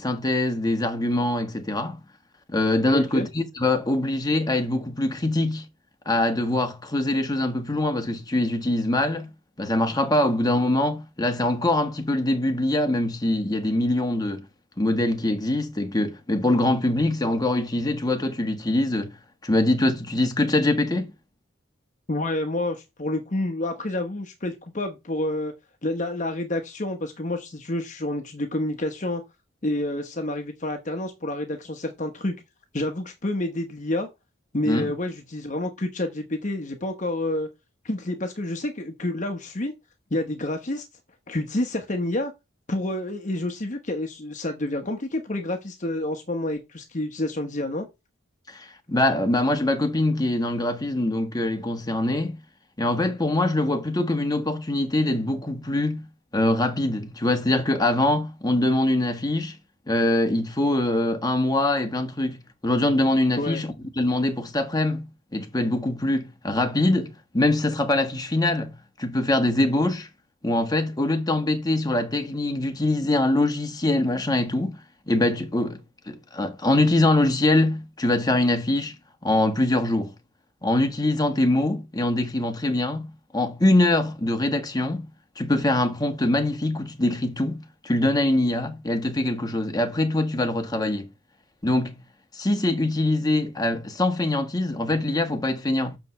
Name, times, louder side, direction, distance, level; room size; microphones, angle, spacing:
voice 1, 0.0-2.0 2.5-5.6 6.0-9.3 9.6-14.4 14.8-19.1 19.4-21.1 34.6-34.9 48.5-52.4 52.8-56.0 56.3-59.6 59.9-65.1 65.3-68.7 69.0-70.1 70.4-74.7 75.1-75.8 76.1-78.9 79.2-80.1 80.6-85.1 85.4-91.1 91.6-92.0 92.3-96.0, left 1 dB, 20° left, 1.3 m, -23 dB
voice 2, 2.9-3.3 22.1-25.5 25.8-29.2 29.6-32.3 32.7-34.1 34.5-37.5 37.8-39.7 40.1-40.8 41.3-42.3 42.7-47.9 63.4-63.6, left 1 dB, 35° left, 1.0 m, -28 dB
6.3 x 5.2 x 6.7 m
head